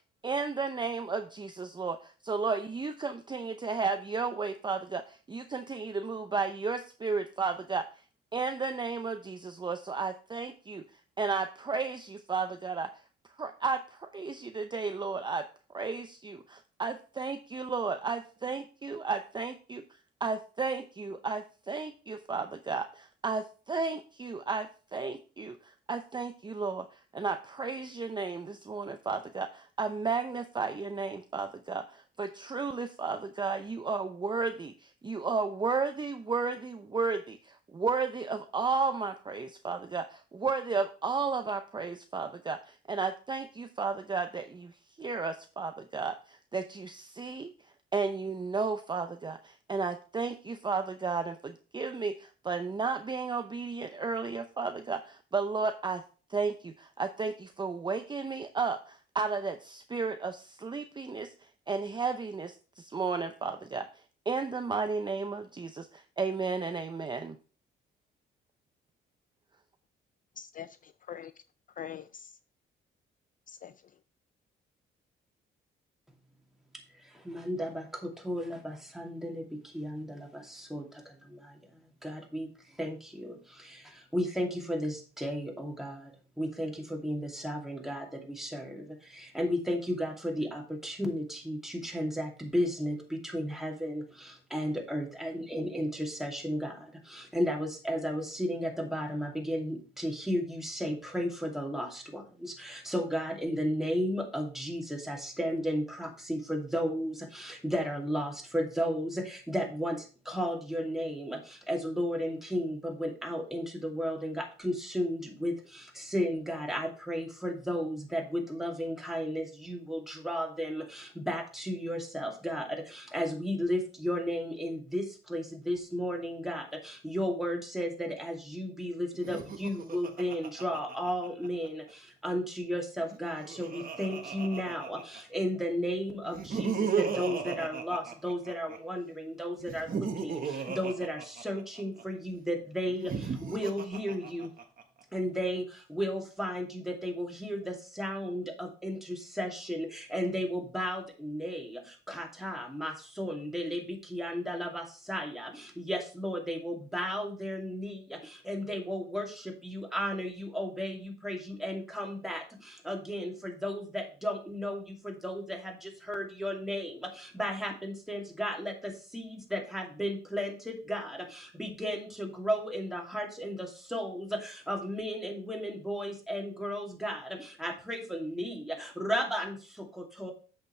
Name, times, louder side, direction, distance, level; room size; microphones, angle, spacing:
voice 1, 0.2-7.9 8.3-10.8 11.2-12.9 13.4-15.5 15.7-19.8 20.2-44.7 45.0-47.5 47.9-56.0 56.3-61.3 61.7-63.9 64.3-67.4, right 4 dB, 20° right, 0.6 m, -33 dB
voice 2, 70.4-71.3 71.8-72.4 73.5-73.9, left 9 dB, 45° left, 0.4 m, -44 dB
voice 3, 77.0-81.6 82.0-86.1 86.4-144.5 145.1-180.3, equal, ahead, 2.5 m, -34 dB
Laughter, 129.1-131.7 133.0-135.4 136.2-138.8 139.6-142.0 142.9-144.8, right 6 dB, 45° right, 1.4 m, -35 dB
8.0 x 6.6 x 3.2 m
cardioid pair, 90°, 20 cm